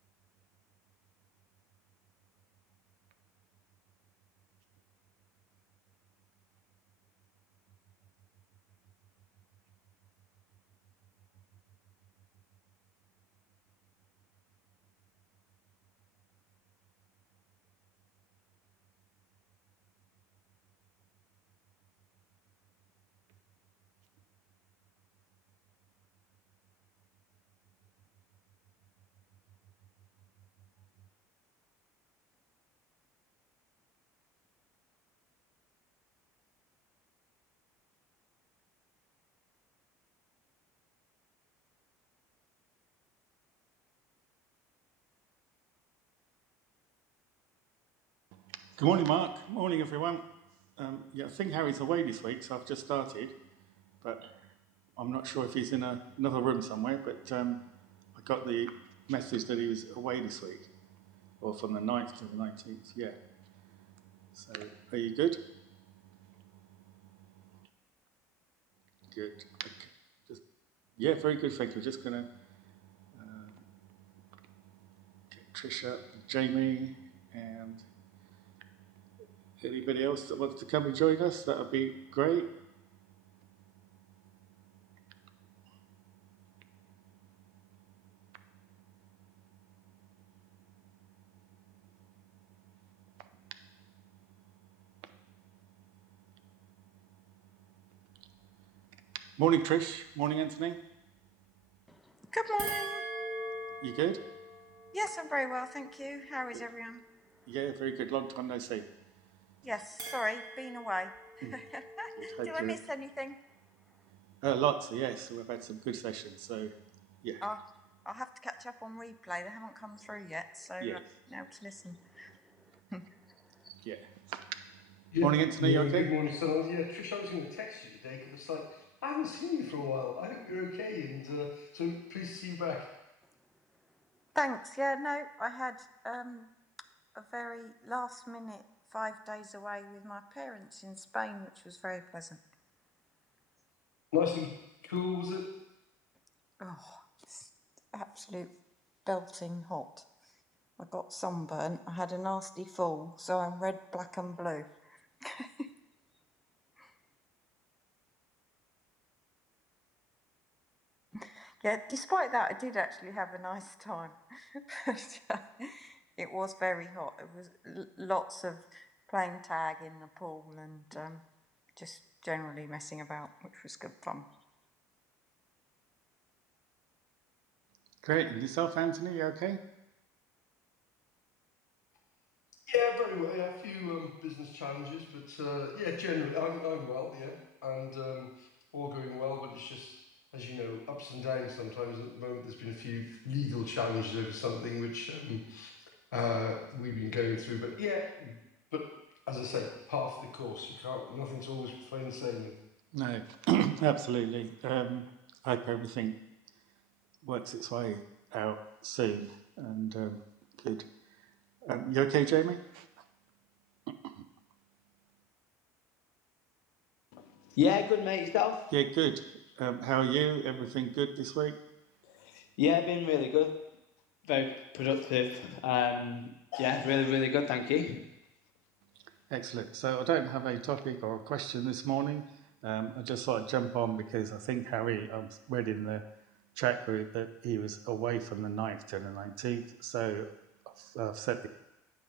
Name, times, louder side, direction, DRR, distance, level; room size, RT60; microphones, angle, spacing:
voice 1, 48.8-50.2 50.8-53.3 54.1-54.2 55.0-57.6 58.2-58.7 59.1-60.6 61.4-63.2 64.3-65.4 69.1-69.7 71.0-72.2 73.1-73.6 75.3-76.9 77.3-77.9 79.5-82.5 99.4-100.8 103.8-104.2 107.5-108.8 111.4-111.5 112.4-112.7 114.4-116.7 117.2-117.4 120.8-121.0 123.7-124.6 125.2-126.1 178.0-179.6 202.9-205.0 205.4-206.1 207.2-208.0 208.3-210.2 210.6-210.8 211.6-212.9 213.9-214.3 218.7-219.2 219.6-221.6 229.3-232.2 232.6-236.0 236.6-240.3 240.8-241.5, right 11 dB, 60° right, 10 dB, 0.5 m, -32 dB
voice 2, 101.9-103.0 104.9-107.0 109.6-113.4 117.4-117.6 118.1-121.0 121.3-122.4 122.9-123.0 134.3-135.8 136.0-136.5 137.1-138.6 138.9-142.3 146.6-147.5 147.9-148.5 149.1-149.9 150.9-155.7 156.8-156.9 161.4-171.2 171.8-174.2, left 1 dB, ahead, 9 dB, 0.5 m, -38 dB
sound 1, 102.6-107.1 110.0-112.5, right 2 dB, 45° right, 2.0 m, -43 dB
voice 3, 125.6-132.9 144.1-144.5 144.8-145.4 182.7-187.4 187.6-188.5 188.7-190.0 190.3-195.7 196.1-198.3 198.7-198.8 199.3-202.5, left 6 dB, 85° left, 1 dB, 1.1 m, -35 dB
voice 4, 217.6-218.6 222.6-223.7 224.3-228.0, left 8 dB, 65° left, 8 dB, 0.6 m, -29 dB
8.5 x 3.8 x 4.7 m, 0.89 s
figure-of-eight pair, 60°, 9 cm